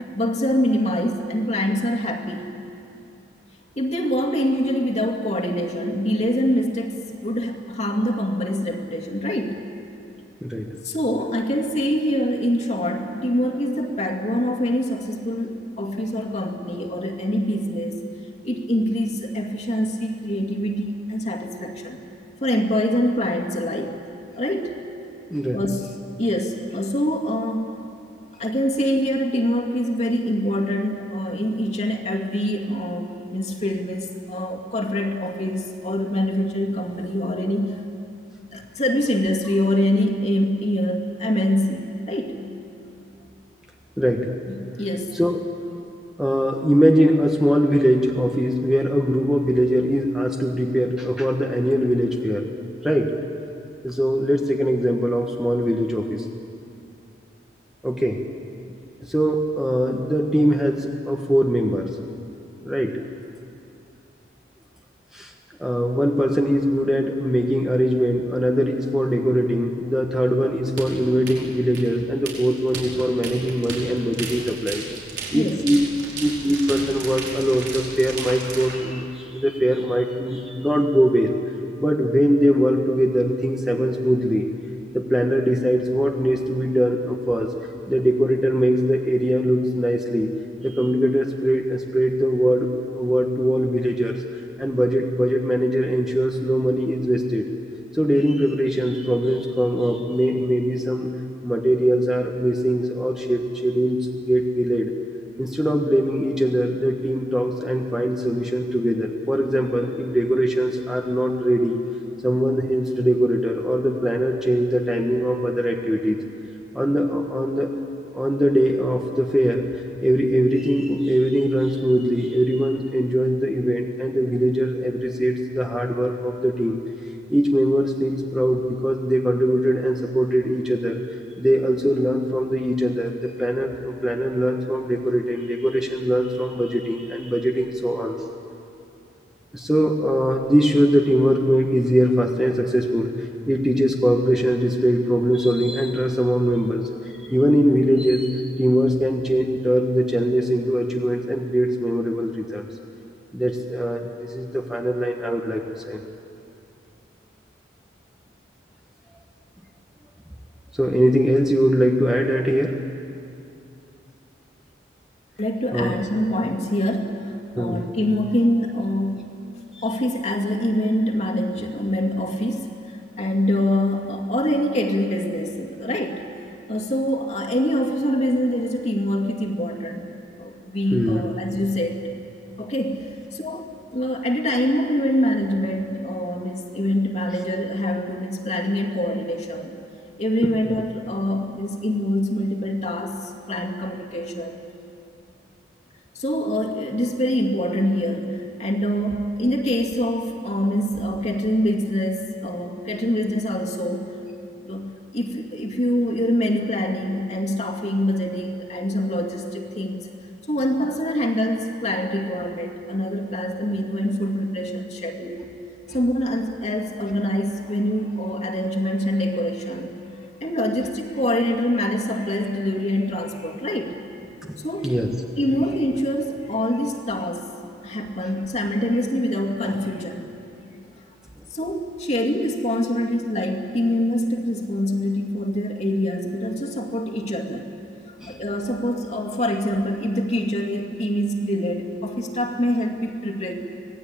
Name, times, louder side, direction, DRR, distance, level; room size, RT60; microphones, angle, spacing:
voice 1, 0.1-2.5 3.8-7.0 7.2-9.6 10.8-18.0 18.4-22.0 22.4-24.0 24.4-24.8 25.5-27.7 28.4-37.8 38.5-42.4 44.5-45.2 75.3-75.6 165.4-169.4 169.8-172.7 173.2-176.3 176.7-180.1 180.4-182.1 182.6-189.7 190.2-194.6 196.2-204.2 204.6-210.1 210.5-215.4 215.9-219.9 220.4-223.9 224.6-224.9 225.4-227.5 227.8-230.3 231.5-237.6 238.3-243.5, equal, 40° left, 1 dB, 2.2 m, -25 dB
voice 2, 10.4-10.7 25.3-25.6 44.0-44.3 45.1-45.4 46.2-52.5 52.8-53.1 53.8-56.3 57.8-58.2 59.0-62.0 62.6-63.0 65.1-65.3 65.6-74.8 75.3-75.9 76.2-81.4 81.8-84.5 84.9-87.5 87.9-90.3 90.6-94.2 94.6-97.5 97.9-101.1 101.4-104.9 105.4-111.8 112.2-116.2 116.7-117.7 118.1-119.7 120.0-126.8 127.3-131.0 131.4-138.2 139.5-146.9 147.3-152.7 153.3-156.0 160.7-162.8 165.7-165.9 167.6-167.8 169.7-169.8 180.9-181.2 190.4-190.5 224.4-224.5 224.8-225.1 238.2-238.4, equal, 5° right, 1 dB, 1.2 m, -21 dB
sound 1, 70.8-78.8, right 4 dB, 70° right, 4.8 m, -33 dB
25.5 x 18.5 x 8.8 m, 2.7 s
head